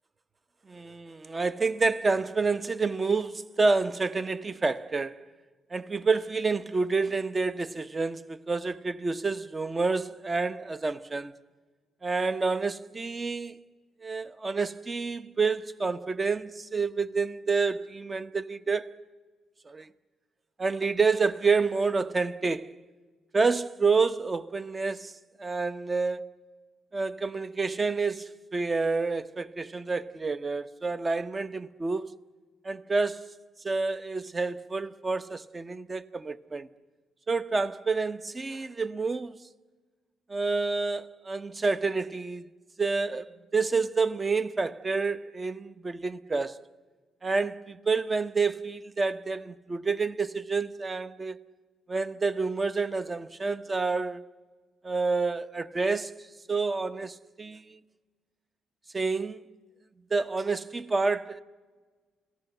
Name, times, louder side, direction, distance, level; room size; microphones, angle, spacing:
voice 1, 0.7-5.2 5.7-11.3 12.0-13.6 14.0-18.9 19.7-19.9 20.6-22.7 23.3-25.1 25.4-26.3 26.9-32.1 32.6-33.3 33.6-36.7 37.3-39.4 40.3-42.5 42.8-46.6 47.2-51.4 51.9-54.2 54.8-56.1 56.5-57.8 58.9-59.4 60.1-61.4, right 4 dB, 25° right, 0.9 m, -28 dB
29.0 x 17.0 x 8.1 m
cardioid pair, 90°, 0 cm